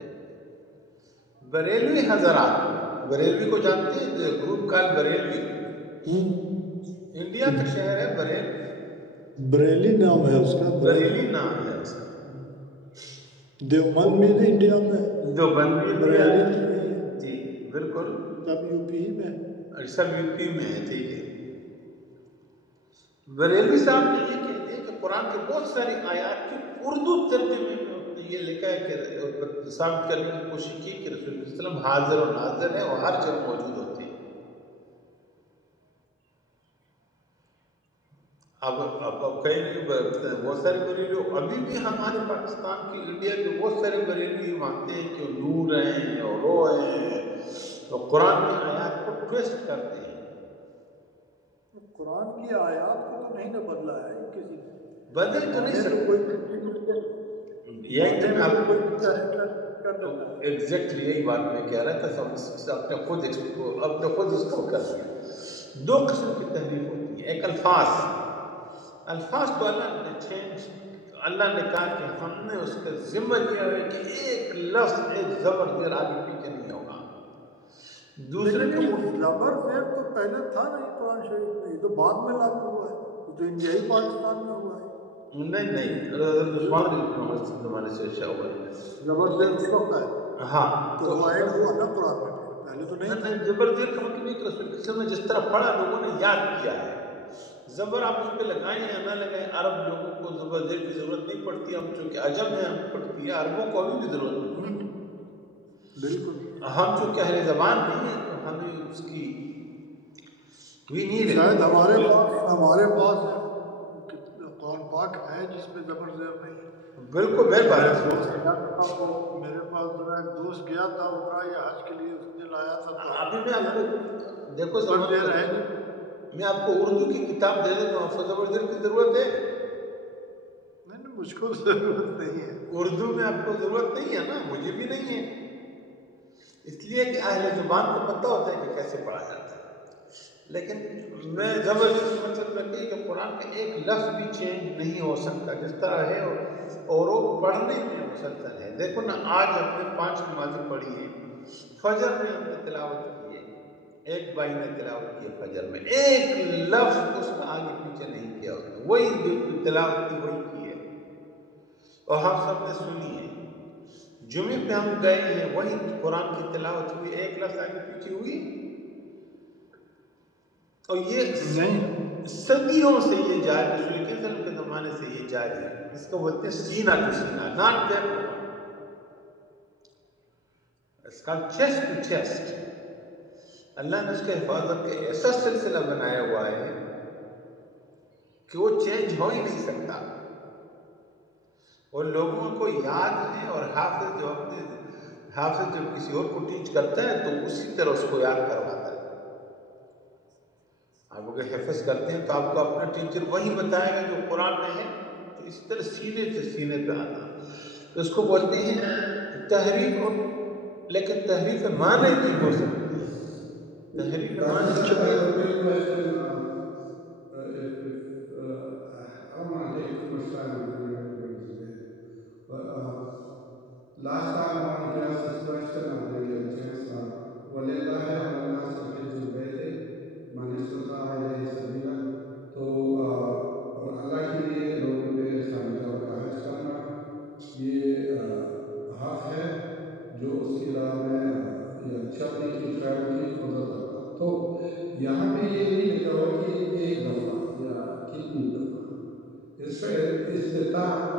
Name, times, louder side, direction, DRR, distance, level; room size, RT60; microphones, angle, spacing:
voice 1, 1.4-2.5 3.0-5.4 7.1-8.5 10.8-11.9 13.0-13.2 14.0-14.1 15.2-16.4 17.0-17.4 17.7-18.2 19.7-21.2 23.3-34.1 38.6-47.2 47.5-50.1 55.1-55.9 57.7-58.5 60.0-60.1 60.4-68.0 69.1-70.7 71.1-76.2 76.4-77.0 77.8-79.0 83.6-83.7 85.3-88.9 89.4-89.5 90.4-90.7 91.0-91.5 93.1-96.9 97.4-104.5 106.0-106.1 106.6-109.3 110.6-111.4 117.0-118.0 123.0-123.9 124.2-125.3 126.3-129.4 132.7-135.2 136.6-139.4 140.1-146.3 146.9-151.1 151.5-153.4 154.1-160.7 162.1-163.3 164.2-168.5 170.9-171.6 172.3-178.4 181.2-182.4 183.8-186.8 188.5-190.0 191.9-194.8 195.3-198.9 201.1-204.9 205.4-208.8 209.5-210.1 210.9-212.5 212.9-213.1 214.0-215.4 237.4-237.6, equal, 20° right, 3 dB, 3.9 m, -26 dB
voice 2, 6.1-6.4 7.4-7.6 9.4-11.1 12.3-12.5 13.6-15.1 16.0-17.0 18.5-19.3 52.0-54.6 55.5-56.2 56.5-57.0 57.8-59.5 59.8-60.3 78.4-82.9 83.4-84.8 86.6-86.8 89.0-90.1 91.0-92.3 92.6-93.2 104.5-104.8 106.0-106.4 111.3-113.4 113.8-114.0 114.3-116.5 117.7-123.8 124.9-125.6 130.9-132.5 141.1-141.6 171.4-171.9 214.4-214.7, right 1 dB, 70° right, 3 dB, 2.6 m, -24 dB
voice 3, 212.0-212.6 213.0-213.2 213.9-214.0 214.4-216.5 217.3-218.0 218.3-221.8 222.5-223.0 224.0-227.1 227.5-229.8 230.3-232.0 232.5-233.4 233.8-236.9 237.5-238.5 238.9-239.6 240.1-248.9 249.6-251.0, equal, 50° right, -4 dB, 6.0 m, -29 dB
24.5 x 22.0 x 9.3 m, 2.9 s
head